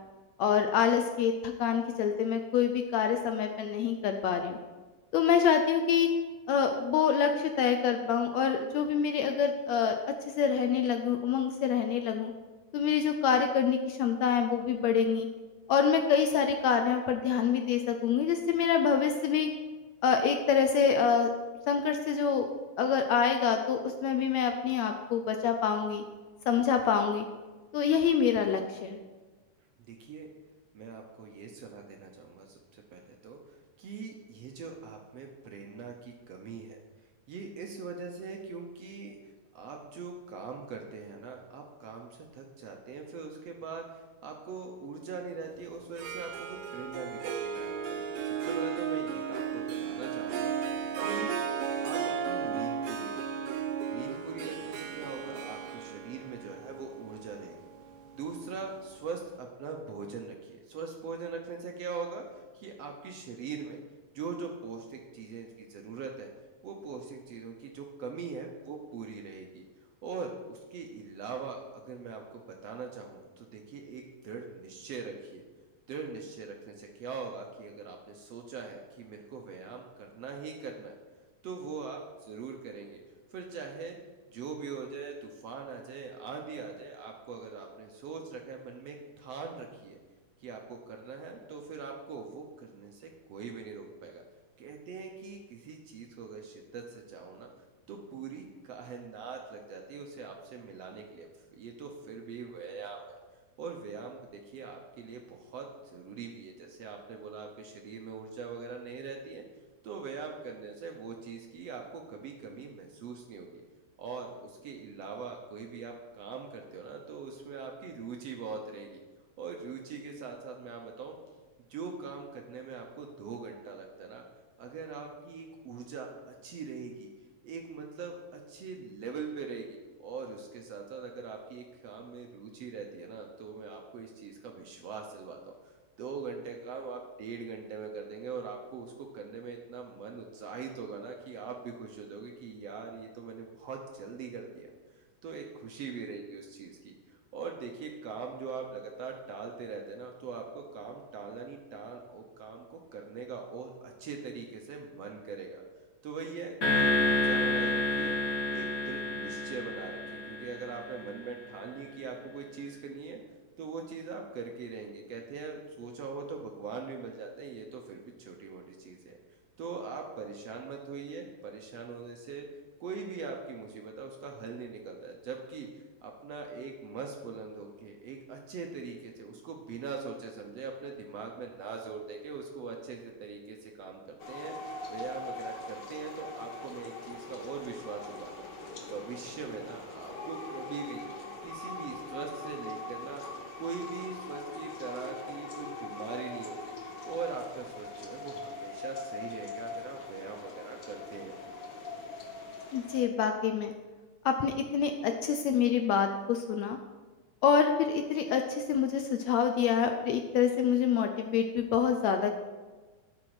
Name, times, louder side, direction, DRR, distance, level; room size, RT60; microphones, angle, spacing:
voice 1, 0.4-4.6 5.1-6.1 6.5-12.3 12.7-15.3 15.7-19.5 20.0-21.3 21.7-22.5 22.8-26.0 26.5-27.2 27.7-29.0 202.7-203.7 204.2-206.8 207.4-212.3, left 7 dB, 75° left, 6 dB, 1.7 m, -26 dB
voice 2, 29.9-30.3 30.7-36.8 37.3-39.1 39.5-51.4 51.8-53.4 53.9-57.6 58.1-62.2 62.5-63.8 64.1-66.3 66.6-69.6 70.0-75.4 75.9-81.0 81.4-83.0 83.3-84.0 84.3-90.0 90.4-94.2 94.6-97.5 97.9-103.2 103.6-109.4 109.8-113.6 114.0-119.0 119.4-121.2 121.7-124.2 124.6-127.1 127.4-135.7 136.0-144.7 145.2-155.6 156.0-158.2 158.5-163.2 163.6-169.2 169.6-172.5 172.8-184.6 184.9-188.3 188.9-191.0 191.4-193.2 193.6-196.7 197.0-201.4, right 5 dB, 65° right, 2 dB, 1.8 m, -42 dB
Harp, 45.8-58.7, right 7 dB, 85° right, 1.3 m, -35 dB
sound 1, 156.6-161.1, left 2 dB, 30° left, 2.2 m, -29 dB
sound 2, 184.2-203.0, left 2 dB, 55° left, 1.2 m, -42 dB
12.5 x 6.1 x 4.8 m, 1.3 s
omnidirectional pair, 3.5 m